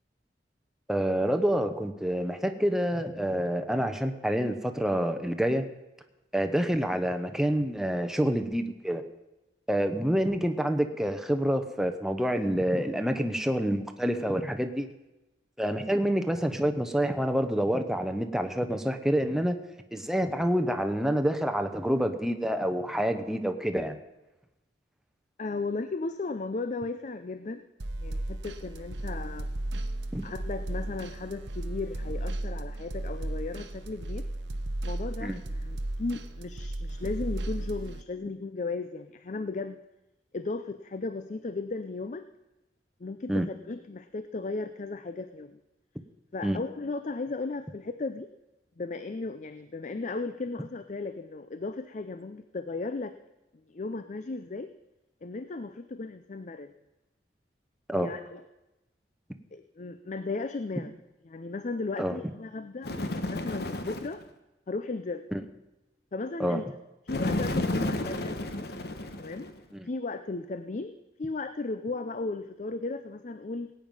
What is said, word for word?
آه رضوى، كنت محتاج كده. آه أنا عشان حاليا الفترة الجاية آه داخل على مكان آه شغل جديد وكده. آه بما إنك أنت عندك آه، خبرة في في موضوع ال- الأماكن الشغل المختلفة والحاجات دي، فمحتاج منك مثلا شوية نصايح. وأنا برضو دورت على النت على شوية نصايح كده، إن أنا إزاي أتعود على إن أنا داخل على تجربة جديدة أو حياة جديدة وكده يعني. أه والله بص، هو الموضوع ده واسع جدا. يعني حتة ان انت عندك مثلا حدث كبير هيأثر على حياتك او هيغيرها بشكل كبير. الموضوع ده فيه مش مش لازم يكون شغل، مش لازم يكون جواز. يعني احيانا بجد اضافة حاجة بسيطة جدا ليومك ممكن مم. تخليك محتاج تغير كذا حاجة في يومك. مم. فاول نقطة عايزة اقولها في الحتة دي، بما انه يعني بما ان اول كلمة اصلا قلتها لك انه اضافة حاجة ممكن تغير لك يومك ماشي ازاي، ان انت المفروض تكون انسان مرن. أه. يعني م- ما تضايقش دماغك. يعني مثلا دلوقتي أه. انا هبدا مثلا بكره هروح الجيم. مم. فمثلا الجيم أه. في وقت التمرين، تمام، مم. في وقت التمرين، في وقت الرجوع بقى والفطار وكده. فمثلا نقول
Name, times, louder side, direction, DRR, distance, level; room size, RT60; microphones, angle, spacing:
voice 1, 0.9-5.6 6.3-9.0 9.7-14.9 15.6-19.6 19.9-24.0 30.1-30.2 35.2-35.4 43.3-43.5 46.4-46.6 57.9-58.1 62.0-62.2 65.3-65.4 66.4-66.6 69.7-69.9, equal, 5° right, 7 dB, 0.8 m, -27 dB
voice 2, 25.4-27.6 28.0-29.5 30.2-34.3 34.8-39.8 40.3-42.3 43.0-45.6 46.3-48.3 48.8-53.1 53.7-54.7 55.2-56.7 57.9-58.4 59.5-60.9 61.3-62.9 63.3-64.2 64.7-65.2 66.1-66.6 67.1-68.7 69.2-69.5 69.8-73.7, left 3 dB, 40° left, 11 dB, 0.5 m, -35 dB
sound 1, 27.8-38.0, right 1 dB, 85° right, 1.0 m, -35 dB
Bird, 62.8-64.2 67.1-69.6, left 1 dB, 60° left, 1.1 m, -32 dB
17.5 x 9.1 x 5.4 m, 1.0 s
head